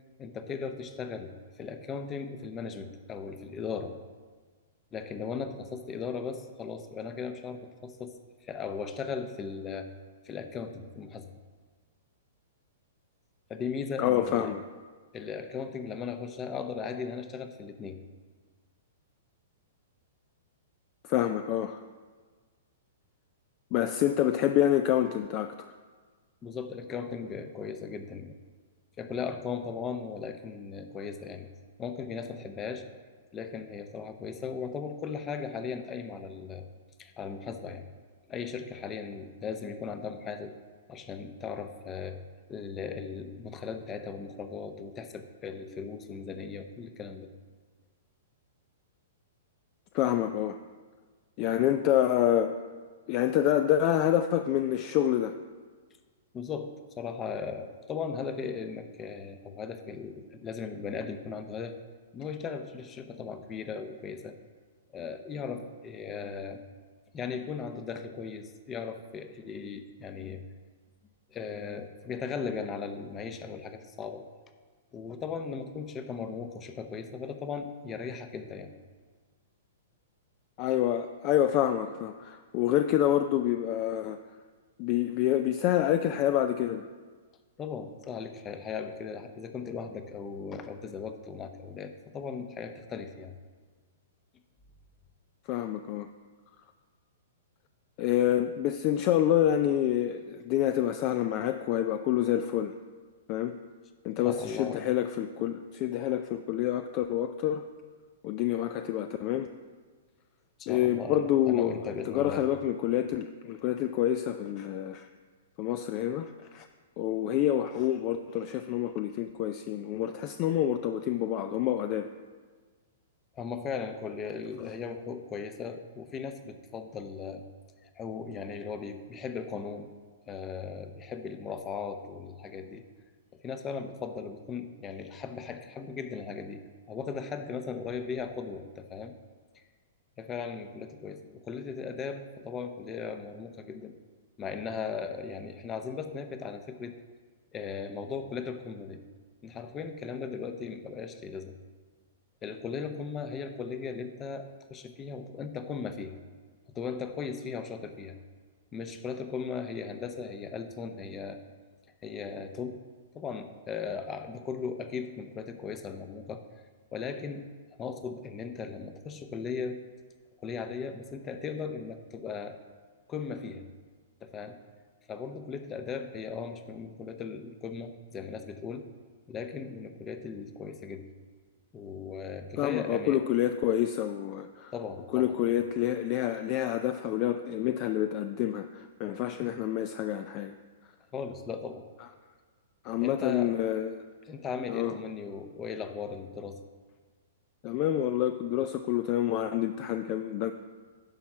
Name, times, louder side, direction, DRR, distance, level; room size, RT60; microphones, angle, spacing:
voice 1, 0.2-4.0 4.9-9.9 10.2-11.3 13.5-14.6 15.1-18.0 26.4-28.4 29.0-31.5 31.8-32.9 33.3-36.6 37.0-37.9 38.3-40.6 40.9-42.2 42.5-47.3 56.3-61.7 62.1-64.4 64.9-66.6 67.1-70.5 71.3-74.2 74.9-78.7 87.6-93.3 104.2-104.9 110.6-112.5 123.3-127.4 127.8-129.9 130.3-132.9 133.3-139.2 139.5-139.6 140.2-143.9 144.4-147.0 147.5-149.0 149.4-151.6 152.4-156.2 156.7-158.2 158.7-161.4 162.0-162.8 163.1-166.4 166.9-167.5 167.8-169.8 170.4-172.6 173.1-173.7 174.2-174.6 175.1-178.9 179.3-181.1 181.7-183.3 184.7-185.4 189.4-189.5 191.1-191.9 193.0-193.6 194.3-196.6, left 5 dB, 25° left, 8 dB, 0.7 m, -37 dB
voice 2, 14.0-14.6 21.0-21.8 23.7-25.6 49.9-50.6 51.4-52.5 53.1-55.4 80.6-84.2 84.8-86.8 95.5-96.1 98.0-102.7 103.3-103.6 104.0-107.6 108.2-109.5 110.7-111.8 112.1-115.1 115.6-116.7 117.0-122.1 124.6-124.7 182.6-184.7 185.1-190.6 192.8-194.0 194.7-194.9 197.6-200.5, left 11 dB, 40° left, 8 dB, 0.4 m, -27 dB
10.5 x 4.3 x 6.0 m, 1.5 s
hypercardioid pair, 125°, 0 cm